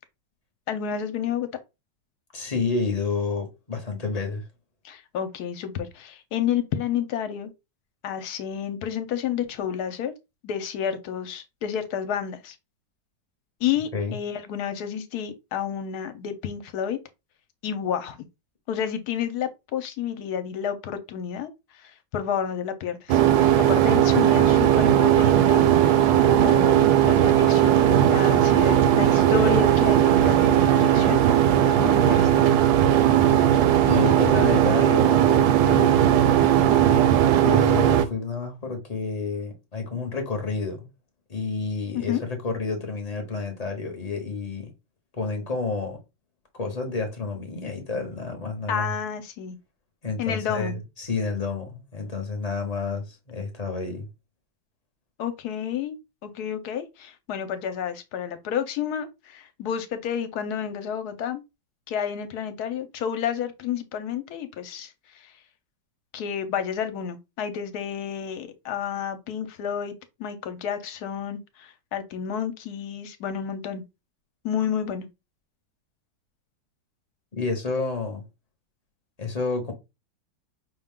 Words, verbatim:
¿Alguna vez has venido a Bogotá? Sí, he ido bastantes veces. Ok, súper. En el planetario hacen presentación de show láser de ciertos, de ciertas bandas. Y Ok. eh, alguna vez asistí a una de Pink Floyd y wow. O sea, si tienes la posibilidad y la oportunidad, por favor no te la pierdas. Aparte del sonido súper potente, eh, me pareció genial, sí, la, la historia que hay detrás de cada canción, me parece increíble. Sí, la verdad, yo fui nada más porque hay como un recorrido y ese Ujú. recorrido termina en el planetario y, y ponen como cosas de astronomía y tal, nada más, nada más. Ah, sí, en el domo. Entonces, sí, en el domo. Entonces nada más he estado ahí. Ok, ok, ok. Bueno, pues ya sabes, para la próxima, búscate ahí cuando vengas a Bogotá, que hay en el planetario, show láser principalmente, y pues que vayas a alguno. Hay desde ah, Pink Floyd, Michael Jackson, Arctic Monkeys, bueno, un montón. Muy, muy bueno. Y eso, eso,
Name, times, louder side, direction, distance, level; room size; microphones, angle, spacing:
voice 1, 0.7-1.5 4.8-7.5 8.0-10.1 10.4-12.6 13.6-17.0 17.6-18.2 18.7-23.2 23.7-32.4 41.9-42.2 48.7-49.6 50.2-50.7 55.2-56.0 56.2-61.4 61.9-64.9 65.2-65.3 66.1-69.9 70.2-73.8 74.4-75.1, left 8 dB, 70° left, 1.1 m, -30 dB
voice 2, 2.3-4.5 13.9-14.2 33.8-36.2 37.4-40.9 41.3-44.7 45.1-46.0 46.5-48.9 50.0-54.1 77.3-78.2 79.2-79.7, left 4 dB, 30° left, 0.8 m, -29 dB
sound 1, 23.1-38.1, right 11 dB, 85° right, 1.3 m, -18 dB
5.5 x 2.3 x 3.6 m
omnidirectional pair, 2.0 m